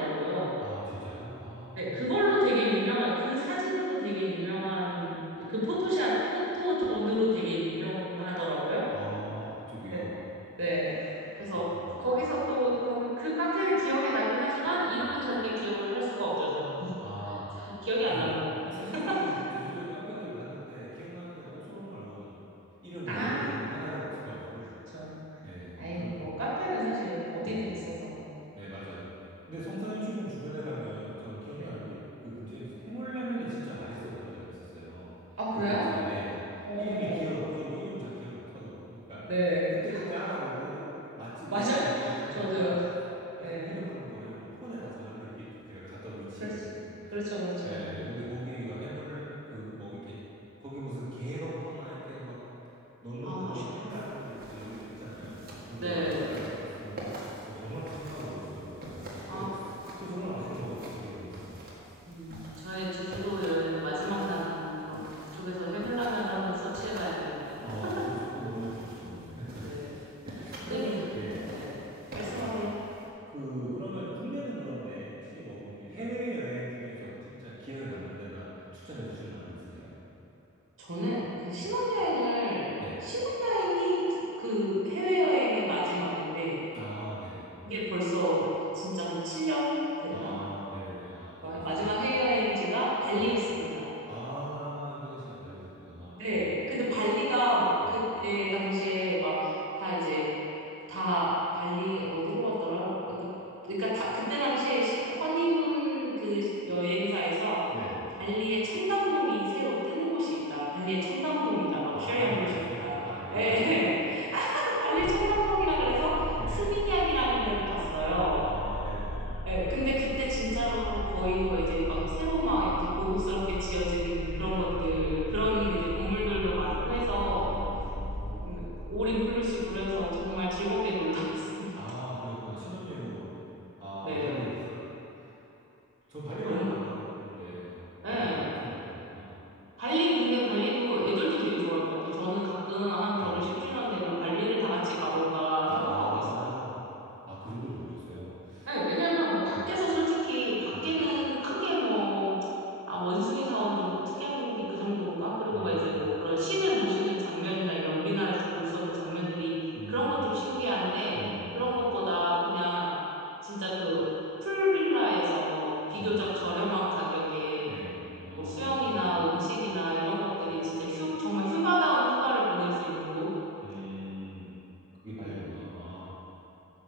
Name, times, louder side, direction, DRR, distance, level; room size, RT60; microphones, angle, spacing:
voice 1, 0.0-0.6 1.8-8.9 9.8-10.0 10.6-11.1 11.4-16.9 17.8-18.5 18.9-19.2 23.1-23.6 24.9-25.1 25.8-28.2 31.6-31.7 35.4-35.9 36.6-37.3 39.3-40.0 41.5-42.8 43.4-43.8 46.4-46.5 47.1-47.9 53.2-53.6 55.8-56.3 59.3-59.5 62.1-67.9 69.0-69.2 69.5-69.9 70.7-70.8 71.5-71.7 72.1-72.7 80.8-86.6 87.6-88.5 88.7-90.3 91.4-93.9 96.2-100.3 100.9-103.3 103.6-107.7 108.2-112.5 112.8-113.0 113.3-116.2 116.5-118.4 119.4-127.5 128.4-131.7 134.0-134.3 136.4-136.7 138.0-138.6 139.8-146.6 148.7-152.4 152.9-159.5 159.9-161.2 161.5-162.9 163.4-164.1 164.4-167.7 168.3-173.3 175.2-175.4, equal, 70° right, -6 dB, 2.6 m, -29 dB
voice 2, 0.6-2.1 8.9-10.2 11.5-12.1 15.0-15.1 17.0-17.5 18.1-18.3 18.7-22.4 22.8-25.1 25.4-26.3 27.4-27.7 28.5-29.1 29.5-35.1 35.5-39.3 39.7-40.9 41.2-42.8 43.4-47.1 47.6-50.2 50.6-52.4 53.0-59.6 60.0-61.7 67.5-69.6 69.9-71.4 72.3-72.6 73.3-79.9 81.6-81.7 82.8-83.0 86.7-87.5 90.1-92.0 93.2-93.3 94.1-96.2 97.8-97.9 107.7-108.0 111.9-113.6 115.0-115.1 116.4-116.7 118.3-119.4 127.5-128.8 131.7-133.3 133.8-134.8 135.2-135.3 136.1-139.4 143.2-143.4 145.7-146.8 147.3-148.7 149.5-149.7 150.7-151.0 155.5-156.1 159.7-160.3 161.1-161.7 166.0-166.2 167.7-169.0 173.6-174.5 175.0-176.0, right 1 dB, 20° right, -11 dB, 2.6 m, -39 dB
sound 1, 53.9-73.1, right 1 dB, 45° right, 1.7 m, -46 dB
sound 2, 115.0-130.7, equal, 60° left, 1.3 m, -36 dB
10.0 x 5.9 x 6.9 m, 3.0 s
head